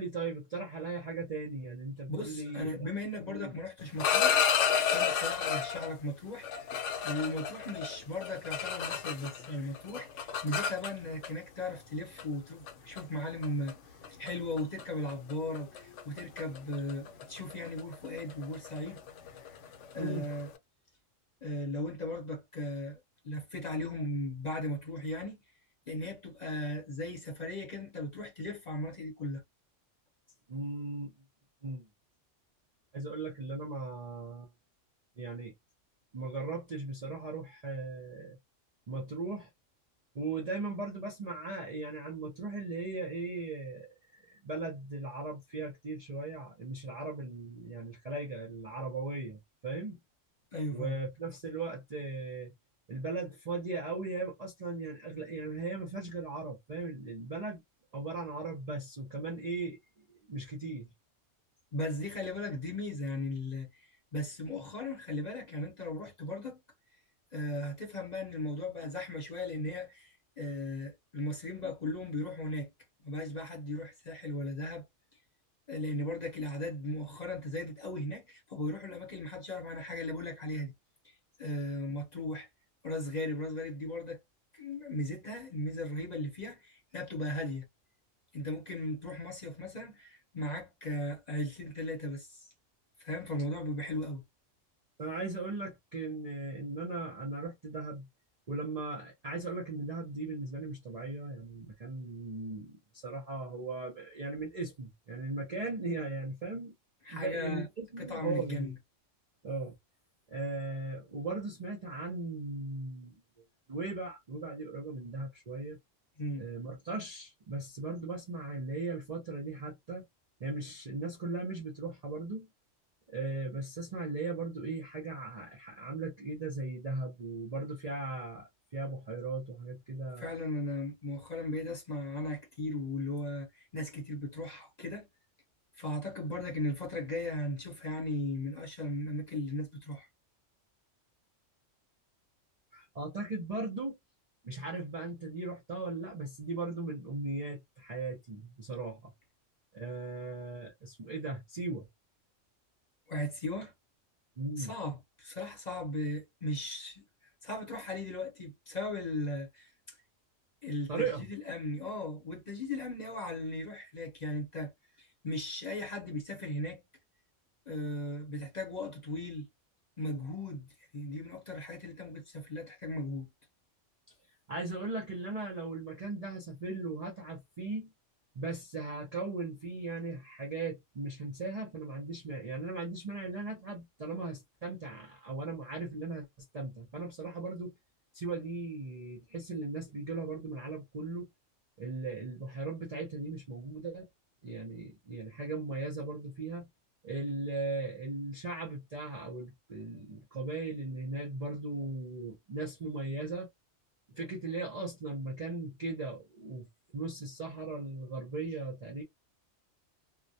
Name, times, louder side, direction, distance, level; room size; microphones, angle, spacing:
voice 1, 0.0-2.9 3.3-3.5 20.0-20.3 30.5-31.1 31.6-31.9 32.9-34.5 35.2-35.5 36.1-38.4 38.9-39.5 40.1-50.0 50.7-52.5 52.9-57.6 57.9-59.8 60.1-60.9 95.0-98.1 98.5-106.7 107.1-108.7 109.4-109.7 110.3-113.2 113.7-115.8 116.4-120.0 120.4-122.5 123.1-130.3 142.7-144.0 144.4-149.1 149.7-151.9 154.4-154.7 160.9-161.3 174.5-177.9 178.4-186.3 186.5-187.7 188.1-191.3 191.8-194.1 194.4-196.7 197.0-203.5 204.1-206.7 206.9-209.0, right 3 dB, 45° right, 0.5 m, -38 dB
voice 2, 2.1-4.5 4.9-6.5 7.0-19.0 19.9-20.5 21.4-25.4 25.9-29.4 50.5-51.0 61.7-66.6 67.3-72.7 73.0-74.9 75.7-80.7 81.0-82.5 82.8-84.2 84.5-87.7 88.3-92.5 93.0-94.2 107.1-107.7 108.0-108.7 116.2-116.4 130.2-135.1 135.8-140.1 153.1-153.7 154.6-157.0 157.4-159.7 160.6-164.7 165.0-166.8 167.7-169.5 170.0-173.3, left 1 dB, 40° left, 0.7 m, -37 dB
sound 1, 3.8-5.9 6.4-9.5 9.7-11.3 12.2-12.3 12.7-13.0 13.4-13.7 14.0-14.3 14.6-14.8 15.1-20.5, left 7 dB, 75° left, 0.9 m, -31 dB
2.2 x 2.1 x 2.6 m
omnidirectional pair, 1.3 m